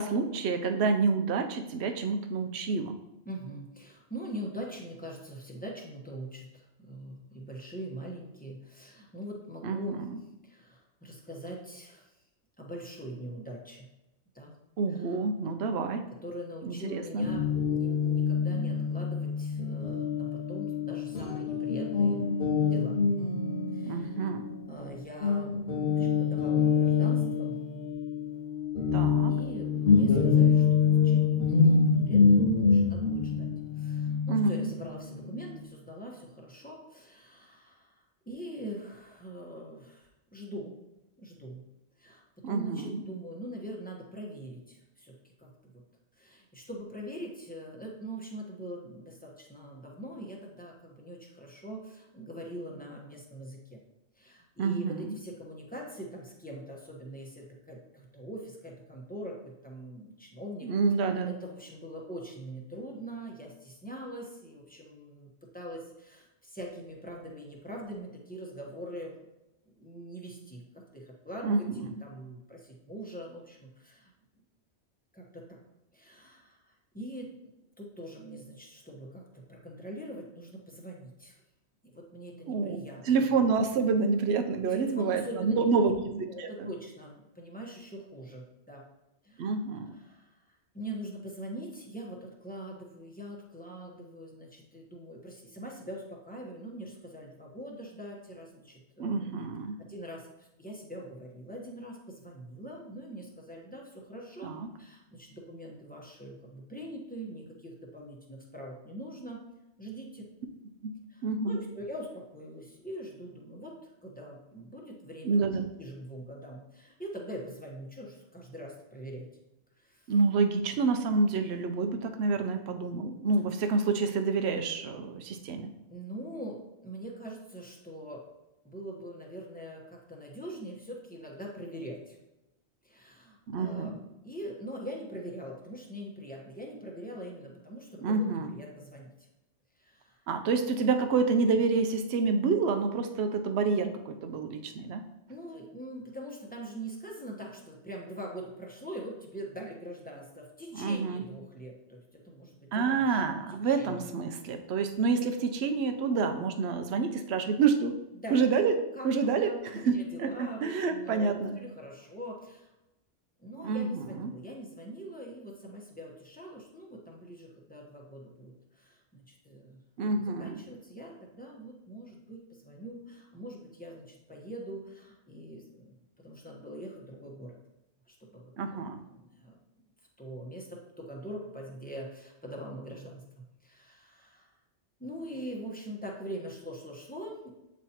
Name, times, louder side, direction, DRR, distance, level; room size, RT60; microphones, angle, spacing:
voice 1, 0.0-3.0 9.6-10.2 14.8-16.1 16.6-17.3 23.9-24.5 28.9-29.3 34.3-34.5 42.4-43.0 54.6-55.2 60.6-61.3 71.4-71.9 82.5-82.8 83.1-86.7 89.4-89.9 99.0-99.8 104.4-104.7 110.8-110.9 111.2-111.6 115.2-115.7 120.1-125.7 133.5-133.9 138.0-138.5 140.3-145.0 150.7-151.2 152.7-157.9 158.3-158.7 159.0-161.6 163.6-164.3 170.0-170.6 178.6-179.0, right 4 dB, 70° right, 7 dB, 0.9 m, -28 dB
voice 2, 3.2-10.0 10.4-12.1 12.6-13.9 14.3-14.6 14.9-15.2 16.1-22.3 22.7-23.0 23.7-24.2 24.7-27.6 29.2-32.2 32.6-33.5 33.7-40.7 41.2-41.6 42.0-45.8 46.2-53.8 54.2-60.7 61.2-69.1 69.7-74.1 75.1-75.6 75.9-77.3 77.8-81.4 81.8-83.3 84.6-85.9 86.3-88.8 89.2-89.5 89.9-90.4 90.7-99.1 99.8-104.5 104.8-109.4 109.8-110.3 111.1-115.5 115.8-119.3 119.8-120.1 125.9-126.6 126.8-128.2 128.6-132.2 132.8-139.1 139.8-140.2 145.3-153.2 153.6-154.1 154.4-154.5 158.1-162.7 163.4-177.6 178.1-179.6 180.2-184.5 185.0-187.5, right 1 dB, 10° left, -2 dB, 1.0 m, -43 dB
Guitar, 17.2-24.9 25.2-35.6, left 5 dB, 70° left, 1.0 m, -26 dB
8.3 x 4.2 x 2.9 m, 0.95 s
omnidirectional pair, 1.2 m